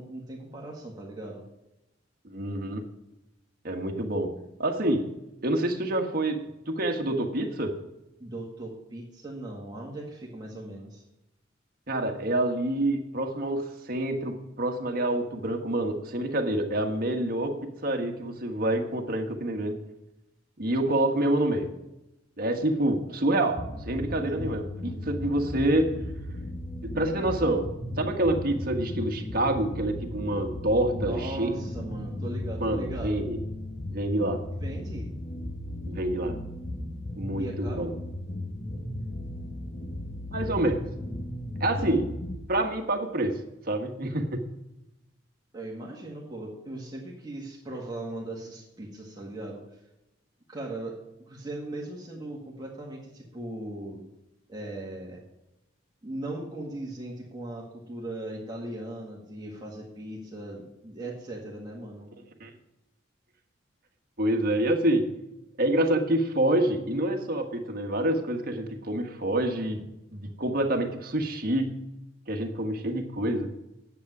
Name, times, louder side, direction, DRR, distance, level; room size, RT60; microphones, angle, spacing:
voice 1, 0.0-1.4 8.2-11.0 24.2-24.6 30.9-33.3 34.6-35.1 37.4-37.9 41.8-42.0 45.5-49.8 50.5-50.9 51.2-54.1 54.5-55.2 56.0-62.1, right 1 dB, 20° right, -3 dB, 1.9 m, -38 dB
voice 2, 2.2-2.9 3.6-4.3 4.6-5.1 5.4-7.8 11.9-19.8 20.6-21.7 22.4-26.0 26.8-27.7 28.0-31.5 32.6-33.4 33.9-34.4 35.9-36.4 37.2-37.9 40.3-40.9 41.6-42.1 42.5-43.4 43.6-44.4 62.4-62.5 64.2-65.1 65.6-69.8 70.1-71.8 72.3-73.5, right 1 dB, 50° right, 4 dB, 1.5 m, -27 dB
sound 1, 23.6-42.3, left 1 dB, 35° left, 1.7 m, -36 dB
10.5 x 8.2 x 6.1 m, 0.93 s
head